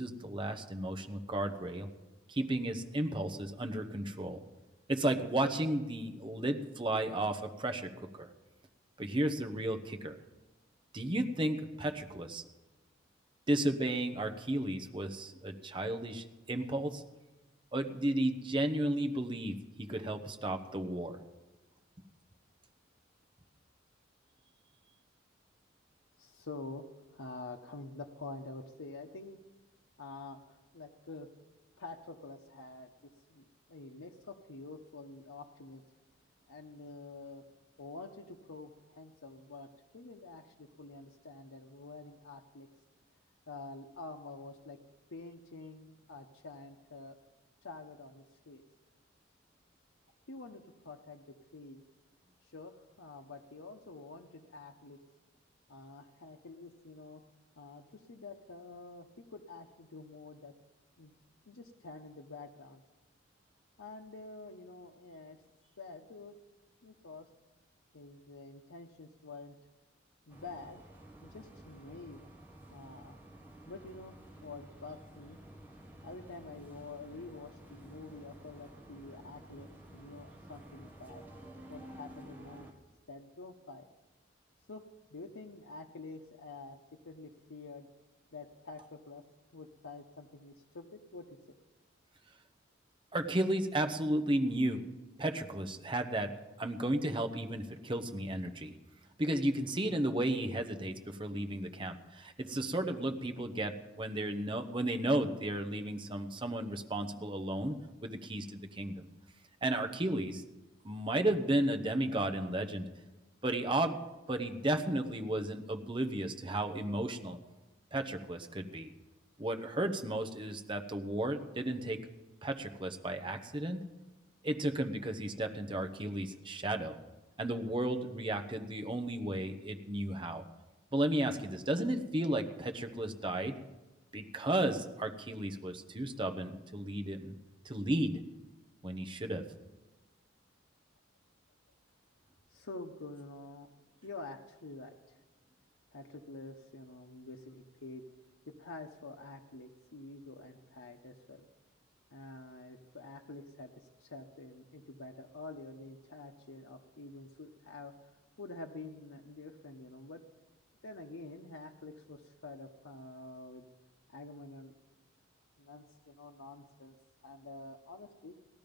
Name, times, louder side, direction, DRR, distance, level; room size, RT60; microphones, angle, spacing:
voice 1, 0.0-1.9 2.3-4.4 4.9-8.3 9.0-10.2 10.9-12.4 13.5-17.0 17.7-21.2 93.1-94.8 95.2-98.7 99.2-107.8 108.0-109.1 109.6-110.4 110.8-112.9 113.4-114.0 114.3-117.4 117.9-118.9 119.4-122.0 122.4-123.8 124.4-127.0 127.4-130.4 130.9-133.5 134.1-137.4 137.6-138.2 138.8-139.4, right 1 dB, 25° right, 6 dB, 0.9 m, -33 dB
voice 2, 26.2-29.4 30.0-31.3 31.8-35.8 36.5-37.4 37.8-39.7 39.9-42.7 43.5-44.8 45.1-47.2 47.6-48.6 50.3-51.8 52.4-55.0 55.7-57.2 57.6-60.5 61.0-61.2 61.5-62.8 63.8-65.4 65.8-66.4 66.8-67.3 67.9-69.6 70.3-70.8 71.2-72.2 72.7-73.2 73.7-75.4 76.0-81.2 81.7-82.7 83.1-83.9 84.7-84.8 85.1-87.9 88.3-89.2 89.5-91.3 142.5-143.7 144.0-145.2 145.9-148.0 148.5-151.5 152.1-157.9 158.4-160.2 160.8-163.7 164.1-164.7 165.6-166.9 167.2-168.3, left 3 dB, 90° left, 2 dB, 0.9 m, -48 dB
sound 1, 70.3-82.7, right 1 dB, 10° right, 1.5 m, -52 dB
17.5 x 12.5 x 5.2 m, 1.1 s
head